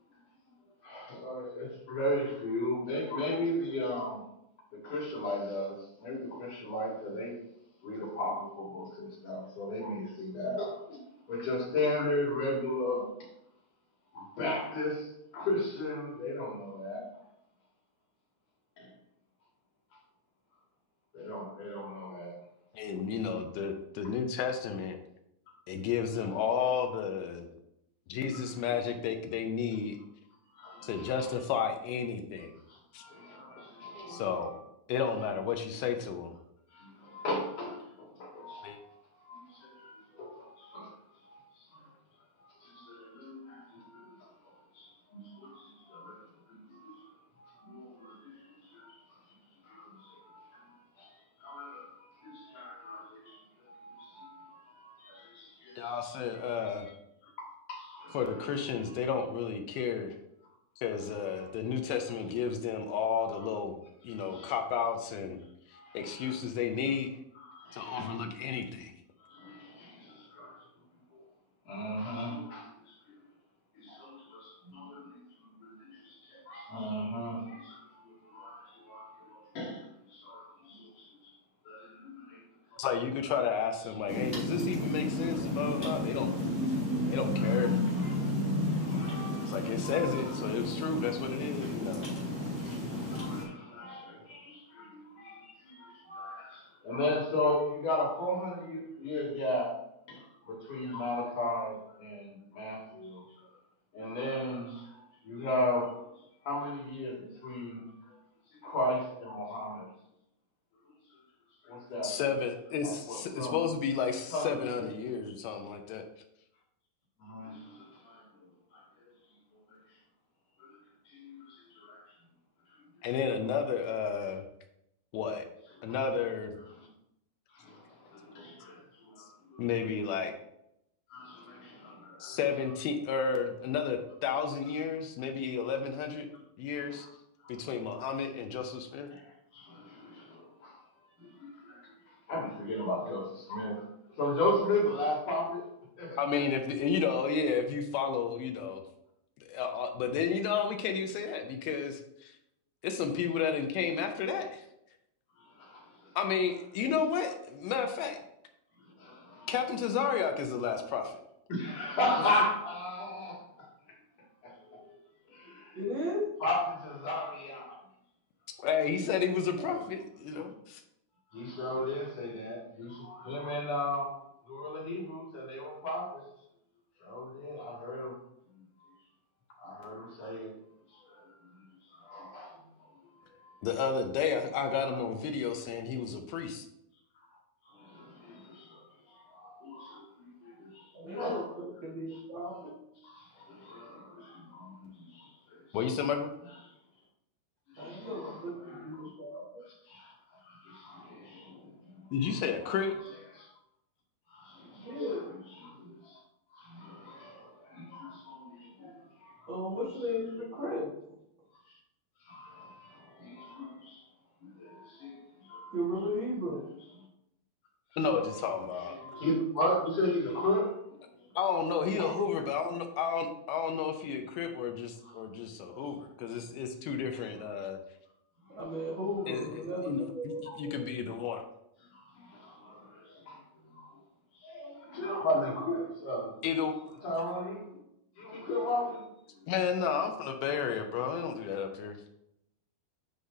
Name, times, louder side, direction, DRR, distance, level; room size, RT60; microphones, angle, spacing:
voice 1, 0.8-4.2 4.7-7.4 7.8-11.0 11.3-13.1 14.1-17.1 18.8-18.9 21.1-22.4 26.2-26.3 28.3-28.6 30.5-31.1 32.7-34.6 36.7-39.0 39.3-41.0 41.2-41.4 41.7-41.9 42.4-47.1 47.4-49.2 49.7-53.4 53.7-55.9 56.5-56.9 57.4-58.8 59.8-59.9 61.4-61.5 64.1-64.5 65.7-66.4 67.4-68.2 69.2-70.6 71.1-71.2 71.7-73.2 73.8-81.3 81.7-82.4 82.7-82.8 87.4-88.1 88.7-90.4 92.8-99.8 100.1-103.5 103.9-106.1 106.4-107.9 108.6-109.9 111.6-112.2 112.8-113.6 114.3-114.9 117.2-118.2 118.7-119.1 119.7-119.8 120.6-120.8 121.1-122.0 122.7-122.8 125.8-126.0 127.5-129.6 131.1-132.4 136.9-137.1 137.4-137.7 139.1-140.8 141.2-143.9 144.2-145.7 146.0-146.4 155.4-156.1 158.8-159.5 161.5-163.7 164.4-165.0 165.3-165.8 166.4-167.8 169.6-169.8 171.3-174.2 174.5-176.3 177.0-178.2 179.6-180.5 181.1-181.6 181.9-182.9 183.4-183.6 184.8-184.9 187.7-190.0 190.4-191.4 192.5-192.6 193.0-195.6 197.7-199.1 199.9-200.1 200.4-202.0 203.3-203.5 204.3-205.2 205.6-206.2 206.5-209.6 212.3-214.0 214.4-215.7 218.1-218.4 219.0-220.8 225.0-225.1 225.7-225.8 228.5-228.6 231.9-234.0 234.4-236.3 237.0-237.8 238.2-239.1, left 1 dB, 60° left, -4 dB, 3.6 m, -36 dB
voice 2, 22.7-25.0 25.7-27.5 28.1-30.0 30.8-32.5 32.9-33.0 34.1-34.5 34.9-36.4 38.6-38.8 55.8-56.9 58.1-60.2 60.8-63.8 64.0-65.4 65.9-67.2 67.7-68.9 82.8-86.3 87.1-87.8 89.5-92.1 112.0-116.0 123.0-124.4 125.1-125.5 125.8-126.6 129.6-130.3 132.2-136.3 136.6-137.1 137.5-139.1 146.2-148.8 149.4-152.4 152.8-154.7 156.2-158.2 159.5-161.2 168.6-170.8 183.6-186.7 195.7-196.3 202.1-203.0 218.0-219.0 221.4-227.8 229.3-231.4 236.4-236.9 239.5-242.0, left 7 dB, 90° left, 4 dB, 2.6 m, -32 dB
sound 1, 84.1-93.4, left 1 dB, 20° left, 1.7 m, -32 dB
voice 3, 165.5-166.3 190.9-192.8 197.8-199.6 204.8-205.3 209.5-211.2 215.7-216.6 221.9-222.3 228.6-230.9, left 1 dB, 45° right, -6 dB, 1.9 m, -36 dB
9.6 x 5.0 x 2.7 m, 0.78 s
omnidirectional pair, 4.2 m